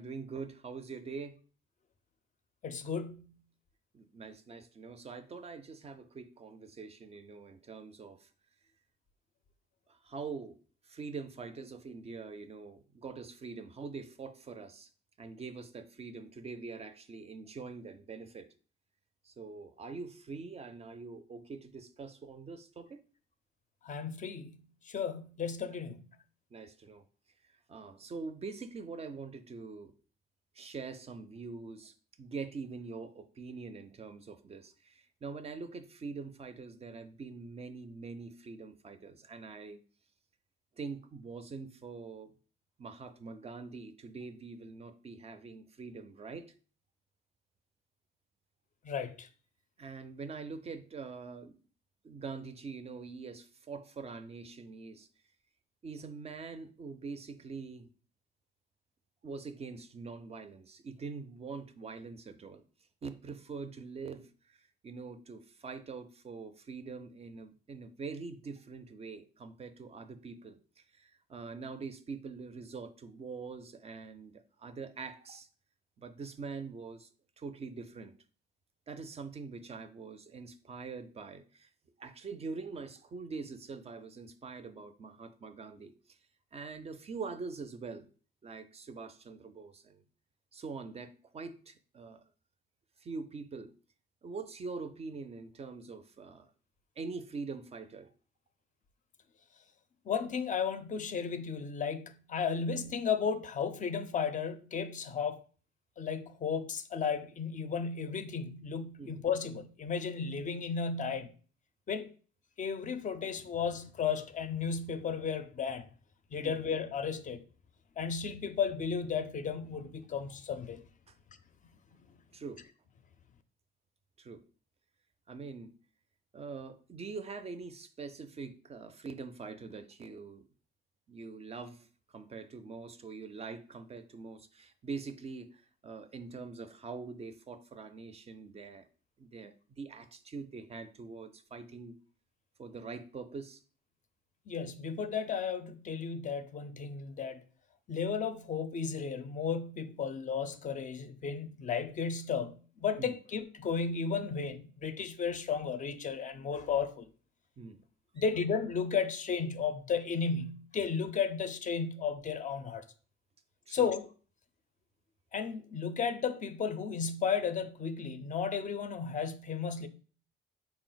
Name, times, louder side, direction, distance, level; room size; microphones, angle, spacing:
voice 1, 0.0-1.4 3.9-8.3 9.9-10.6 10.8-14.9 15.2-18.5 19.3-23.0 26.5-27.0 27.7-29.9 30.5-39.8 40.8-42.3 42.8-46.5 49.8-51.6 52.0-55.1 55.8-57.9 59.2-62.6 63.0-75.5 76.0-77.1 77.4-78.1 78.9-81.7 82.0-86.2 86.5-88.1 88.4-90.0 90.5-92.2 93.0-93.7 94.2-96.5 97.0-98.1 109.0-109.2 116.4-116.6 121.1-121.2 122.3-122.6 124.2-124.4 125.3-125.7 126.3-130.5 131.1-138.9 139.2-142.0 142.6-143.6 153.0-153.1 157.6-157.8 158.2-158.3 163.7-163.9, right 4 dB, 30° right, 0.4 m, -44 dB
voice 2, 2.6-3.4 23.8-26.1 48.8-49.3 100.1-105.4 106.0-111.3 111.9-112.1 112.6-115.9 116.3-117.4 118.0-120.8 144.5-147.4 147.9-157.1 158.2-162.8 163.7-164.1 165.3-169.9, left 6 dB, 40° left, 0.4 m, -34 dB
4.3 x 2.0 x 3.8 m
cardioid pair, 90°, 20 cm